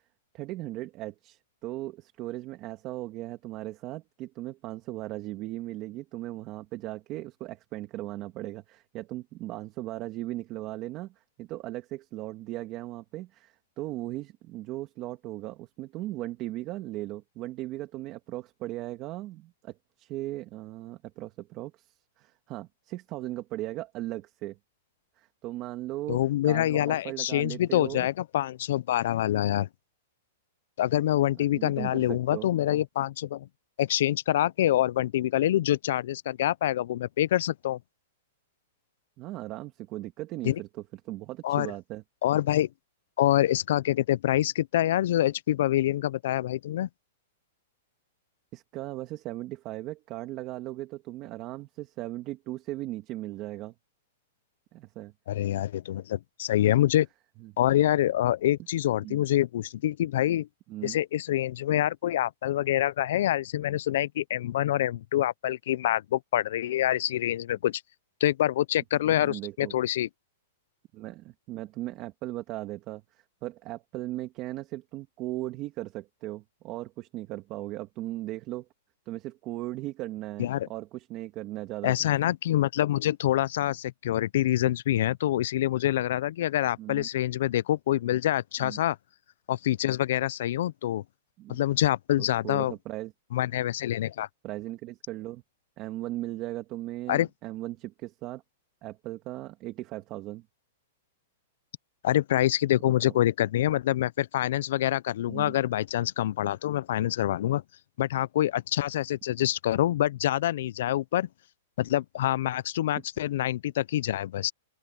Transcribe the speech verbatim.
Thirteen hundred H तो storage में ऐसा हो गया है तुम्हारे साथ कि तुम्हें पाँच सौ बारह जीबी ही मिलेगी, तुम्हें वहां पे जाके उसको एक्सपेंड करवाना पड़ेगा। या तुम पाँच सौ बारह जीबी निकलवा लेना, नहीं तो अलग से एक स्लॉट दिया गया है वहाँ पे। तो वही जो स्लॉट होगा उसमें तुम वन टीबी का ले लो। वन टीबी का तुम्हें अप्रोक्स पड़ जाएगा, अच्छे अप्रोक्स अप्रोक्स हाँ सिक्स थाउजेंड का पड़ जाएगा अलग से। तो मान लो तो मेरा कार्ड ये का वाला ऑफर लगा एक्सचेंज भी लेते तो हो हो। जाएगा पाँच सौ बारह वाला यार। तो अगर मैं वन टीबी का वो तुम नया कर सकते लूंगा हो। तो मेरा ये पाँच सौ बारह एक्सचेंज करा के और वन टीबी का ले लूँ, जो चार्जेस का गैप आएगा वो मैं पे कर सकता हूँ। हाँ आराम से, कोई दिक्कत ही नहीं है। ये नहीं। फिर तो फिर तो बहुत अच्छी और बात है। और भाई, और इसका क्या कहते हैं, प्राइस कितना है यार जो एचपी पवेलियन का बताया भाई तुमने? इसका वैसे सेवेंटी फाइव है, कार्ड लगा लोगे तो तुम्हें आराम से सेवेंटी टू से भी नीचे मिल जाएगा। ऐसा है। अरे यार ये तो मतलब सही है मुझे। हम्म। और यार अ, एक चीज और थी, मुझे ये पूछनी थी कि भाई हम्म। जैसे इस रेंज में यार कोई एप्पल वगैरह का है यार? जैसे मैंने सुना है कि एम वन और एम टू एप्पल की मैकबुक पड़ रही है यार इसी रेंज में कुछ। तो एक बार वो चेक कर लो यार, हम्म, उसमें देखो, थोड़ी सी। मैं मैं तुम्हें एप्पल बता देता, पर एप्पल में क्या है ना, सिर्फ तुम कोड ही कर सकते हो और कुछ नहीं कर पाओगे। अब तुम देख लो, तुम्हें सिर्फ कोड ही करना है यार और कुछ नहीं करना है ज्यादा। ऐसा है ना कि मतलब मुझे थोड़ा सा सिक्योरिटी रीजंस भी हैं, तो इसीलिए मुझे लग रहा था कि अगर एप्पल हम्म। इस रेंज में देखो कोई मिल जाए अच्छा हम्म। सा और फीचर्स वगैरह सही हो, तो मतलब मुझे एप्पल तो ज्यादा थोड़ा सा प्राइस मन है वैसे लेने का। प्राइस इंक्रीज कर लो। एम वन मिल जाएगा तुम्हें, अरे एम वन चिप के साथ एप्पल का एटी फाइव थाउजेंड। अरे प्राइस की देखो मुझे कोई दिक्कत नहीं है, मतलब मैं फिर फाइनेंस वगैरह कर लूंगा, हम्म। अगर बाई चांस कम पड़ा तो मैं फाइनेंस करवा लूंगा। बट हाँ कोई अच्छा सा ऐसे सजेस्ट करो, बट ज्यादा नहीं जाए ऊपर। मतलब हाँ मैक्स टू मैक्स फिर नाइन्टी तक ही जाए बस।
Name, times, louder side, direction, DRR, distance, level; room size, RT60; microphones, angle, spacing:
voice 1, 0.3-24.6 25.2-28.1 31.4-32.5 39.2-42.0 48.5-53.7 54.7-55.1 57.4-57.5 59.0-59.2 60.7-61.0 69.0-69.7 70.9-78.7 79.1-82.0 86.8-87.1 88.6-88.8 91.4-91.6 92.2-93.1 94.4-95.4 95.8-98.4 98.8-100.4 102.8-103.2 105.3-105.5, right 16 dB, 30° right, 1.9 m, -38 dB
voice 2, 26.1-29.7 30.8-33.5 33.8-37.8 40.4-40.6 41.4-41.7 42.2-42.7 43.2-46.9 55.3-57.1 57.6-60.5 60.8-67.8 68.2-70.1 80.4-80.7 81.8-89.0 89.5-91.0 91.5-92.7 93.3-94.3 97.1-97.3 102.0-107.6 108.0-111.3 111.8-114.5, left 13 dB, 60° left, 0.4 m, -26 dB
open air
hypercardioid pair, 155°, 0 cm